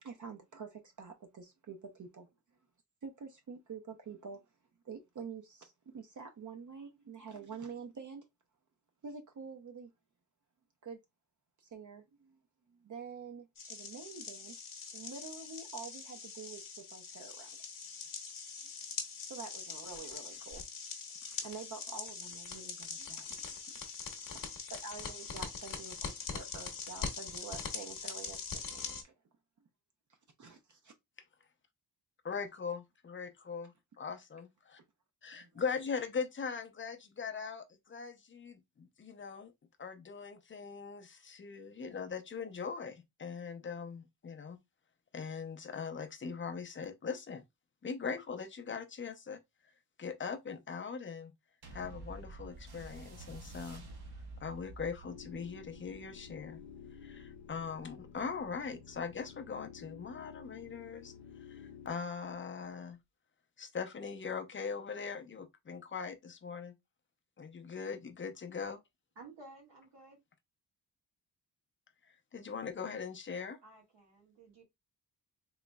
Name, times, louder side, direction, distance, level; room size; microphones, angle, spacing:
voice 1, 0.0-2.3 3.0-4.4 4.8-8.2 9.0-9.9 10.8-11.0 11.6-12.4 12.7-14.6 14.9-17.6 19.2-20.7 21.2-23.7 24.3-24.4 24.7-28.4 28.7-29.0 30.4-30.9 35.3-35.6, right 5 dB, 45° right, 0.7 m, -47 dB
sound 1, 13.6-29.0, left 5 dB, 50° left, 0.9 m, -43 dB
voice 2, 32.2-34.8 35.2-39.5 39.8-44.6 45.1-47.4 47.8-49.4 50.0-51.3 51.7-53.8 54.4-56.6 57.0-61.1 61.5-63.0 63.6-66.7 67.4-68.8 72.3-73.6, left 5 dB, 30° left, 0.5 m, -41 dB
sound 2, 51.6-60.4 61.2-61.3, right 2 dB, 65° right, 1.0 m, -51 dB
sound 3, 55.0-61.9, left 8 dB, 80° left, 0.5 m, -52 dB
voice 3, 69.1-70.2 73.6-74.6, right 3 dB, 85° right, 1.7 m, -54 dB
3.8 x 3.0 x 2.2 m
wide cardioid pair, 140°, 41 cm